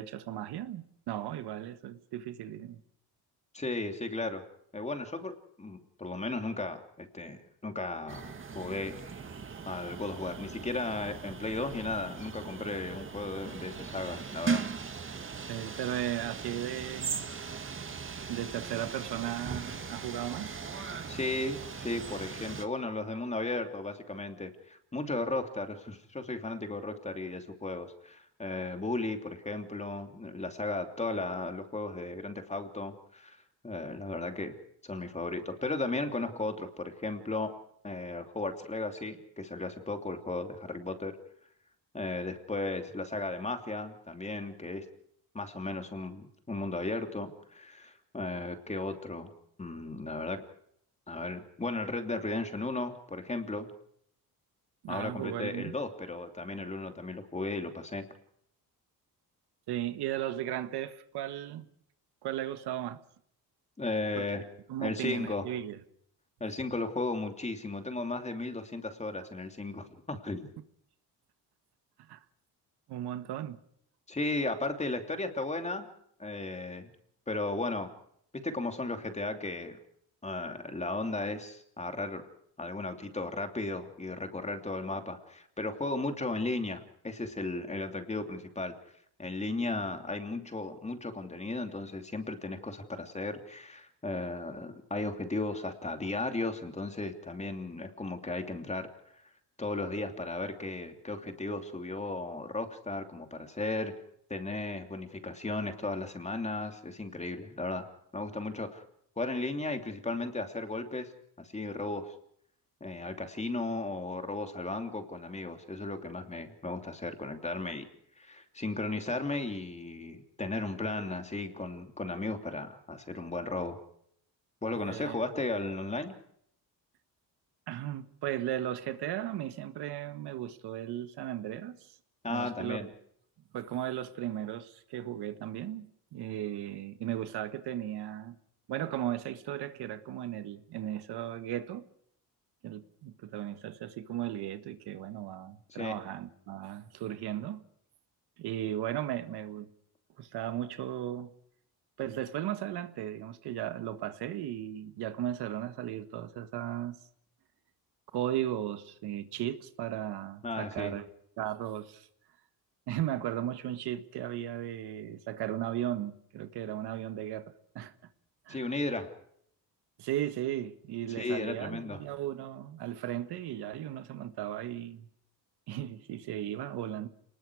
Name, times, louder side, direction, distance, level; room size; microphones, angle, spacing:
voice 1, 0.0-2.8 15.4-17.3 18.3-20.5 54.8-55.7 59.7-61.7 62.2-63.0 64.2-64.3 64.7-65.8 72.1-72.2 72.9-73.6 124.7-125.2 127.7-132.0 132.3-132.9 133.5-138.4 138.7-141.8 142.6-147.6 148.4-149.7 150.2-151.3 152.0-157.0 158.1-161.1 161.4-162.1 162.9-167.9 168.5-168.6 170.0-175.1 175.7-177.1, right 12 dB, 85° right, 1.7 m, -36 dB
voice 2, 3.5-4.4 4.7-8.9 9.7-14.7 21.1-33.4 33.6-34.6 34.8-37.6 37.8-41.2 41.9-44.8 45.3-49.3 49.6-50.4 51.1-53.7 54.9-58.0 63.8-64.5 64.8-65.5 66.4-70.5 74.1-75.9 76.2-76.9 77.3-77.9 78.3-79.8 80.2-82.3 82.6-88.7 89.2-98.9 99.6-103.9 104.3-107.9 108.1-108.8 109.2-111.1 111.4-112.1 112.8-117.9 118.2-123.8 124.6-126.1 132.2-132.9 145.7-145.9 160.4-160.9 168.5-169.1 171.2-172.0, left 2 dB, 15° left, 3.0 m, -35 dB
sound 1, 8.1-22.7, right 5 dB, 30° right, 2.2 m, -39 dB
29.0 x 20.0 x 4.9 m
cardioid pair, 120°, 38 cm